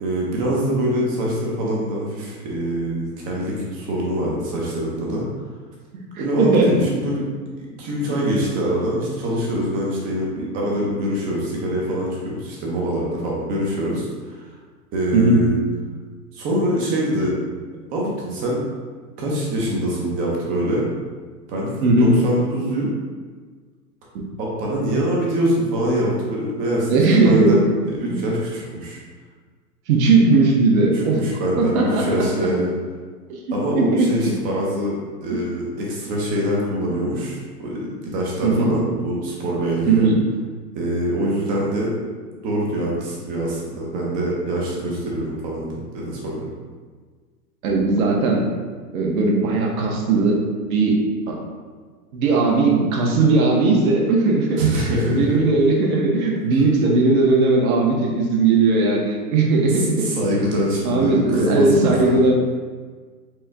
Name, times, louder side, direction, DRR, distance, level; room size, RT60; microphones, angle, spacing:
voice 1, 0.0-5.3 6.2-7.3 7.6-14.5 14.9-15.6 16.3-17.3 17.9-18.6 19.2-20.9 21.5-22.9 24.4-29.0 30.9-32.7 33.5-34.9 35.2-40.1 40.7-41.9 42.4-46.5 54.6-55.4 59.7-62.3, equal, 20° right, -3 dB, 0.4 m, -24 dB
voice 2, 6.1-6.7 15.1-15.4 21.8-22.1 24.1-24.2 26.9-27.6 28.1-28.2 29.9-31.2 31.6-32.3 33.3-34.1 35.3-35.4 38.4-38.8 39.9-40.2 47.6-48.4 48.9-51.0 51.3-51.4 52.1-60.1 60.8-62.4, right 3 dB, 60° right, -1 dB, 1.0 m, -18 dB
4.4 x 2.1 x 3.4 m, 1.5 s
hypercardioid pair, 130°, 47 cm